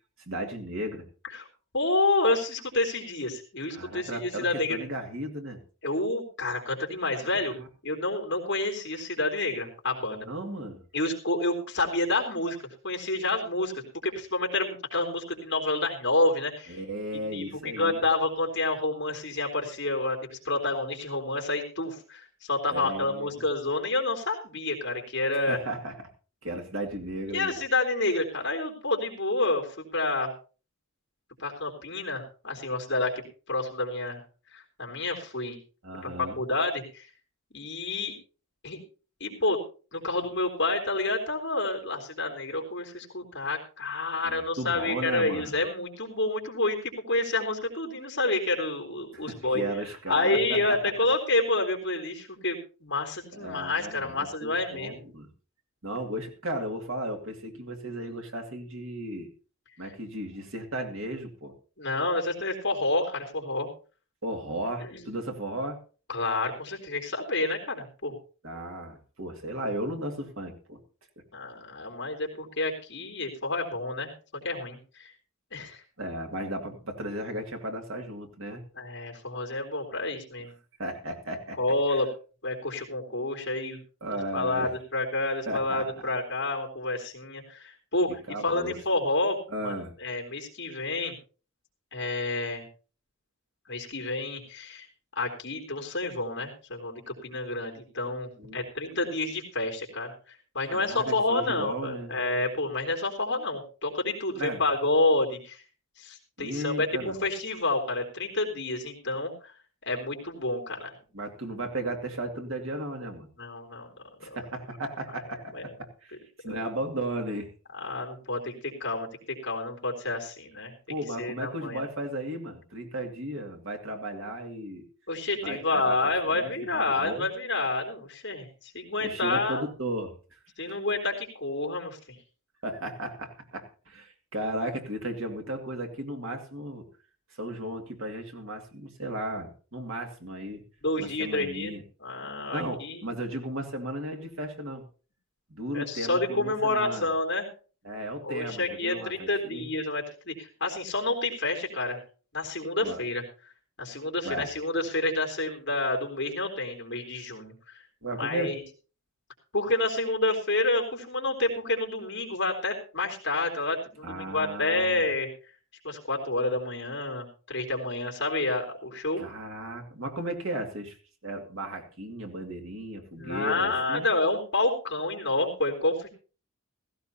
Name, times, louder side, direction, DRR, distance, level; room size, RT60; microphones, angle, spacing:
voice 1, 0.3-1.1 3.7-5.6 7.2-7.4 10.2-10.8 16.7-18.0 22.7-23.3 25.5-25.9 26.4-27.6 35.8-36.4 44.2-45.5 49.1-50.6 53.3-55.3 55.8-59.3 59.8-61.5 64.2-65.8 68.4-70.8 71.2-71.3 76.0-78.6 80.8-81.6 81.9-82.0 84.0-84.7 85.5-85.8 88.3-88.8 89.5-89.9 98.4-98.6 100.7-102.1 104.4-104.6 106.4-107.2 111.1-113.3 114.2-116.2 116.4-117.5 120.9-124.8 125.4-127.3 129.0-130.1 130.7-130.8 132.6-136.9 137.4-140.6 141.0-141.8 142.5-144.8 145.5-147.1 147.8-149.7 152.8-153.0 154.2-154.5 158.0-158.5 164.0-165.0 169.2-171.0 171.2-174.1, right 1 dB, 65° right, 3 dB, 2.3 m, -35 dB
voice 2, 1.7-4.8 5.8-7.5 7.8-10.3 10.9-12.6 12.8-13.7 14.0-16.8 17.1-25.6 27.3-30.3 31.4-34.2 34.5-35.6 36.0-37.1 37.5-38.1 38.6-38.8 39.2-39.6 39.9-49.6 50.1-55.0 61.8-63.7 64.8-65.1 66.1-68.2 71.3-75.1 75.5-75.8 78.8-80.5 81.6-82.1 82.4-83.8 84.3-89.4 89.6-89.7 90.0-91.2 91.9-92.7 93.7-94.9 95.2-105.6 106.0-109.5 109.8-110.9 113.4-113.9 114.3-114.4 115.5-115.7 116.5-116.6 117.7-120.7 121.2-121.8 125.1-129.6 130.6-132.0 140.8-141.7 142.0-143.1 145.7-147.5 148.2-152.0 152.3-153.2 153.8-157.5 158.2-158.6 159.5-165.3 165.8-169.2 173.1-176.1, left 2 dB, 55° left, 2 dB, 3.7 m, -29 dB
16.5 x 15.5 x 2.9 m, 0.37 s
head